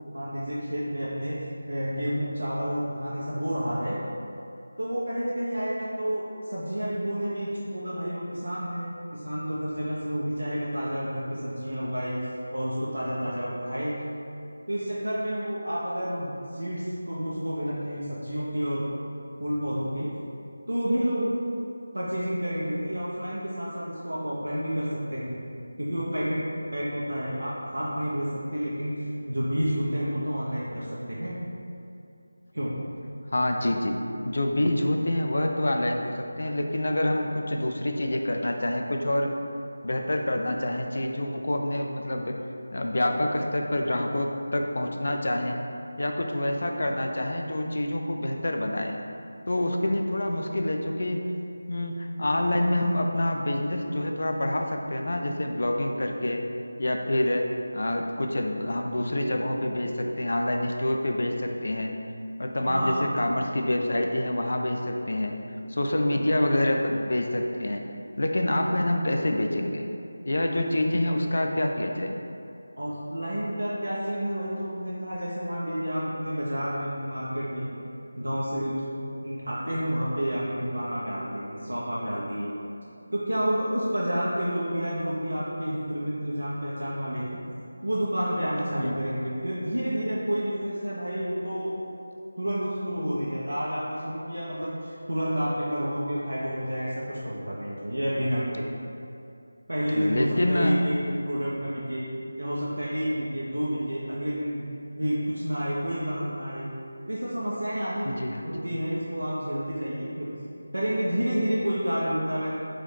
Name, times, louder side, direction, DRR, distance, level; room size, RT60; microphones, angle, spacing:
voice 1, 0.1-4.0 4.8-12.2 12.5-14.0 14.7-18.9 19.4-20.1 20.7-21.4 21.9-25.4 25.8-31.3 32.5-32.7 62.7-63.1 72.8-77.7 78.2-78.8 79.2-82.5 83.1-87.4 87.8-91.7 92.4-98.7 99.7-102.1 102.4-104.7 105.0-106.7 107.1-108.2 108.4-110.3 110.7-112.5, equal, 75° right, -7 dB, 0.5 m, -30 dB
voice 2, 33.3-34.0 34.2-39.4 39.8-42.4 42.7-45.6 46.0-49.0 49.5-51.3 51.7-56.5 56.8-62.0 62.4-65.4 65.7-67.8 68.2-69.9 70.2-72.2 88.8-89.0 99.9-100.8 108.1-108.5, left 1 dB, 60° left, 3 dB, 0.3 m, -27 dB
3.1 x 2.6 x 3.3 m, 2.6 s
figure-of-eight pair, 165°, 0 cm